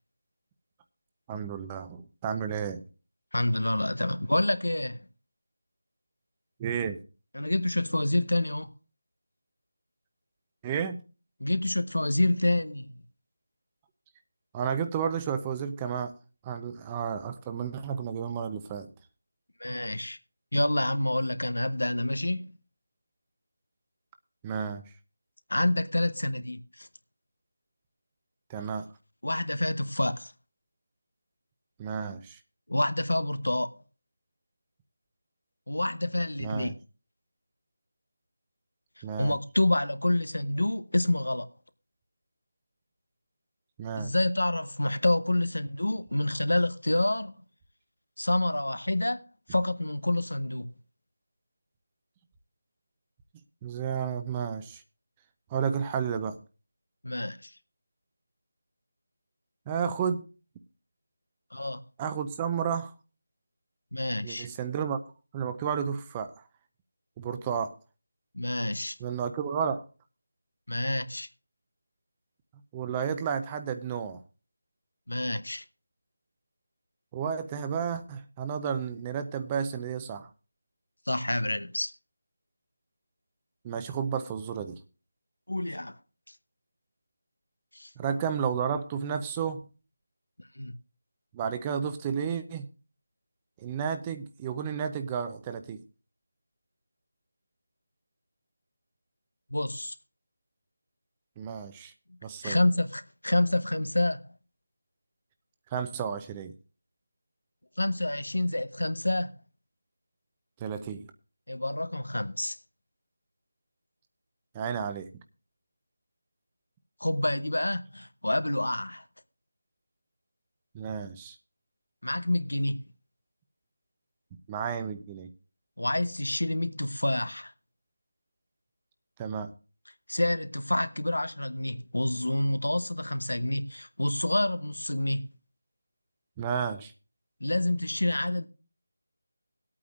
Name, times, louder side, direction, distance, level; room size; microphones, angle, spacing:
voice 1, 1.3-2.8 6.6-7.0 10.6-11.0 14.5-16.1 16.4-18.9 24.4-24.8 28.5-28.9 31.8-32.4 36.4-36.7 39.0-39.3 43.8-44.1 53.6-54.8 55.5-56.4 59.7-60.3 62.0-62.9 64.2-65.0 65.3-66.3 67.2-67.8 69.0-69.8 72.7-74.2 77.1-80.3 83.6-84.8 88.0-89.6 91.3-92.7 93.6-95.8 101.4-101.9 102.2-102.6 105.7-106.5 110.6-111.1 114.5-115.1 120.7-121.4 124.5-125.3 129.2-129.5 136.4-136.9, right 7 dB, 15° right, 0.7 m, -32 dB
voice 2, 3.3-5.0 7.3-8.7 11.4-12.9 19.6-20.2 20.5-22.5 25.5-26.9 29.2-30.3 32.7-33.7 35.7-36.7 39.2-41.5 43.9-47.3 48.2-49.2 49.5-50.7 57.0-57.5 61.5-61.8 63.9-64.5 68.3-69.0 70.7-71.3 75.1-75.6 81.1-81.9 85.5-86.0 87.7-87.9 90.6-90.7 99.5-100.0 102.4-104.2 107.8-109.3 111.5-112.6 117.0-119.0 122.0-122.8 125.8-127.5 130.1-135.3 137.4-138.5, left 1 dB, 90° left, 0.8 m, -28 dB
22.0 x 8.7 x 2.5 m
figure-of-eight pair, 165°, 0 cm